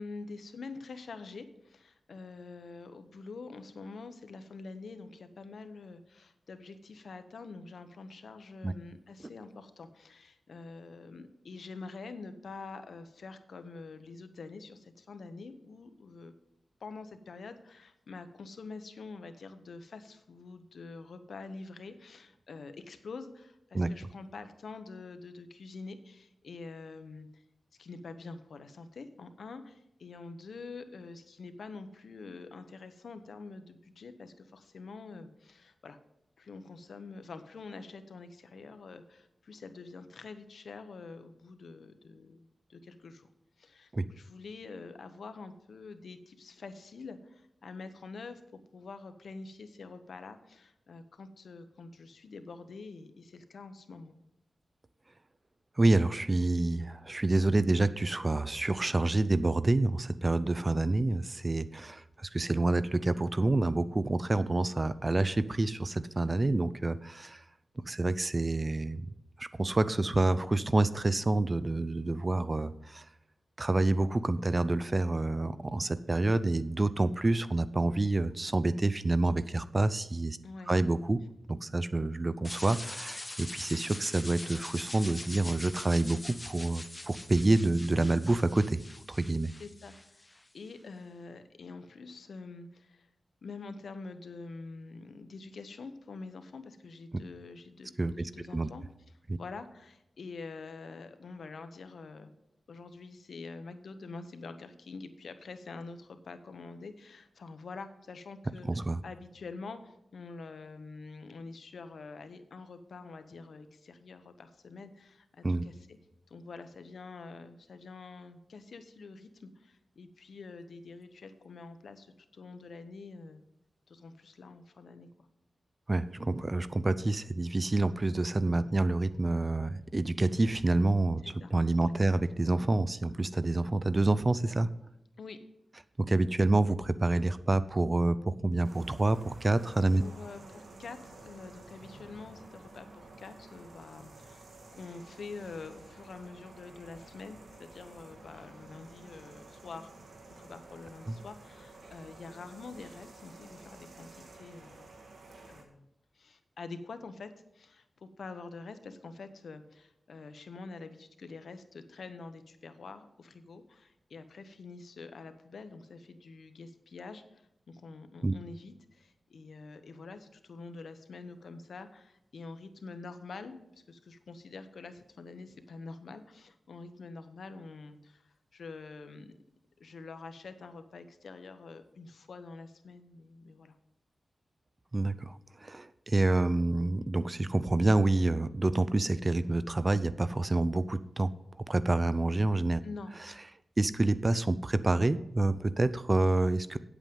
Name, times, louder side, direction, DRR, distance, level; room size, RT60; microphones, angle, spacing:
voice 1, 0.0-16.3 16.8-27.4 27.8-36.0 36.4-42.4 42.7-43.3 43.6-48.4 48.7-54.2 80.4-80.7 89.6-90.3 90.5-93.1 93.4-102.3 102.7-115.8 116.3-123.4 123.9-125.1 131.2-131.9 135.2-135.4 140.0-149.9 150.3-154.9 155.5-155.9 156.1-179.3 179.8-183.8 192.8-193.2, left 4 dB, 75° left, 9 dB, 0.9 m, -46 dB
voice 2, 55.8-67.4 67.9-69.1 69.4-73.0 73.6-80.4 80.7-81.2 81.5-88.8 89.1-89.5 98.0-98.7 99.3-99.4 108.7-109.0 115.4-115.6 125.9-131.2 131.5-134.7 136.0-140.0 151.1-151.2 168.2-168.3 184.9-191.3 191.7-192.8 193.8-196.8, right 2 dB, 30° right, 15 dB, 0.4 m, -28 dB
sound 1, 82.4-90.5, left 2 dB, 20° left, 0.7 m, -43 dB
sound 2, 138.6-155.6, right 2 dB, 80° right, 1.9 m, -52 dB
9.0 x 8.2 x 5.3 m, 0.83 s
wide cardioid pair, 100°, 0 cm